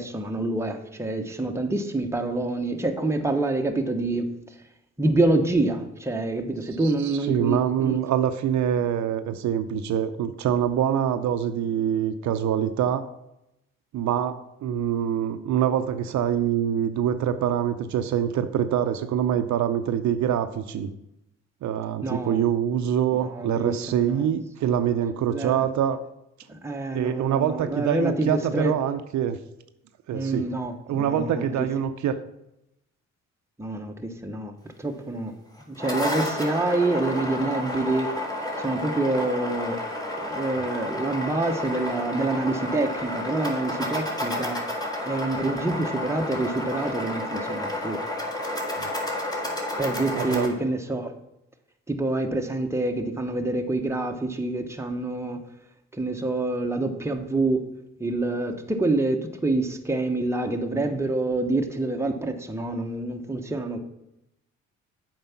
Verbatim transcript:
ma non lo è, cioè ci sono tantissimi paroloni, cioè come parlare, capito, di, di biologia, cioè, capito, se tu non... non... Sì, ma mh, alla fine è semplice, c'è una buona dose di casualità, ma mh, una volta che sai due o tre parametri, cioè sai interpretare, secondo me, i parametri dei grafici, eh, no, tipo io uso no, l'R S I e la media incrociata, eh, e una volta che dai un'occhiata però anche, eh, mm, sì, no, una volta no, che dai un'occhiata... No, no, Cristian, no, purtroppo no, cioè l'R S I e le medie mobili sono proprio... la base della, dell'analisi tecnica, però l'analisi tecnica è un principio superato e risuperato che non funziona più. Per dirti, che ne so, tipo hai presente che ti fanno vedere quei grafici che hanno, che ne so, la W, il, tutte quelle, tutti quei schemi là che dovrebbero dirti dove va il prezzo, no, non, non funzionano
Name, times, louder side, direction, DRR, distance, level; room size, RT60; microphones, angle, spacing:
voice 1, 0.0-4.3 5.0-8.0 22.0-22.4 23.2-24.3 25.3-25.7 26.6-28.8 30.1-31.7 33.6-34.5 34.8-35.3 35.6-38.1 38.6-39.8 40.2-44.6 45.0-48.0 49.8-51.1 51.9-55.4 55.9-57.6 58.0-63.8, right 2 dB, 10° right, 4 dB, 1.0 m, -27 dB
voice 2, 6.8-13.1 13.9-20.9 21.6-26.0 26.9-29.4 30.1-30.6 30.9-32.2 40.6-40.7 48.8-48.9 50.1-50.5, right 9 dB, 70° right, 10 dB, 0.6 m, -25 dB
sound 1, 35.6-50.5, left 1 dB, 10° left, 1.8 m, -31 dB
7.5 x 4.8 x 5.7 m, 0.86 s
cardioid pair, 90°, 30 cm